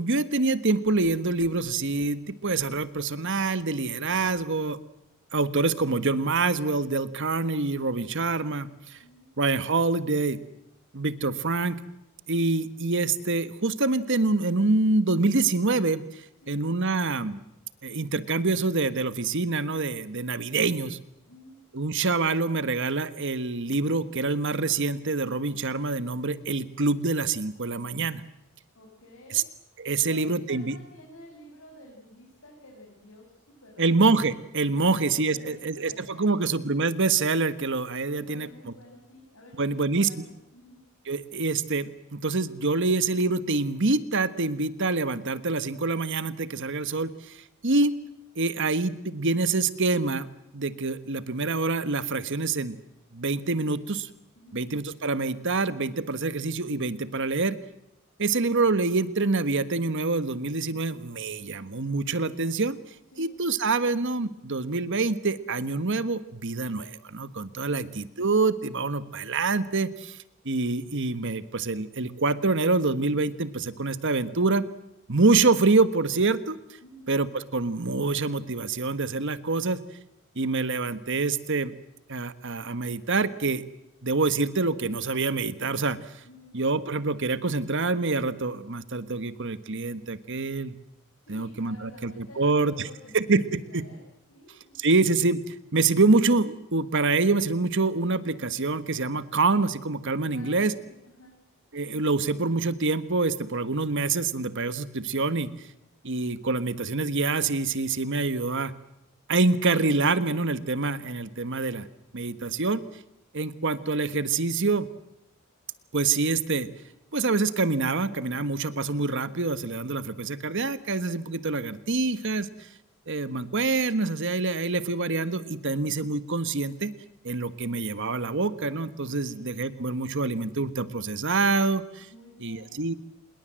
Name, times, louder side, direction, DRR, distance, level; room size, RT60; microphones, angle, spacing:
voice 1, 0.0-4.8 5.3-9.0 9.4-10.4 10.9-11.8 12.3-16.2 16.5-17.4 17.8-21.0 21.7-28.2 29.3-29.4 29.8-30.8 33.8-38.5 39.6-40.1 41.1-47.9 48.3-50.3 50.5-52.8 53.1-54.1 54.5-57.6 58.2-62.8 63.2-70.2 70.4-74.7 75.1-76.6 77.1-79.8 80.4-81.7 82.1-83.6 84.0-86.0 86.5-90.7 91.3-92.9 93.1-93.8 94.8-100.7 101.7-105.5 106.0-108.7 109.3-111.9 112.1-112.8 113.3-114.9 115.9-116.7 117.1-122.5 123.1-126.9 127.2-132.1 132.4-132.9, right 3 dB, 60° right, 13 dB, 1.4 m, -26 dB
voice 2, 21.3-21.6 28.7-29.4 29.9-34.0 34.7-36.4 38.0-40.8 54.3-54.6 63.1-63.2 76.8-77.1 86.2-86.6 91.2-93.1 93.4-94.0 94.3-94.9 100.3-101.3 129.2-129.4 132.0-132.8, left 1 dB, 85° left, -2 dB, 6.4 m, -50 dB
27.0 x 21.5 x 7.6 m, 0.85 s
head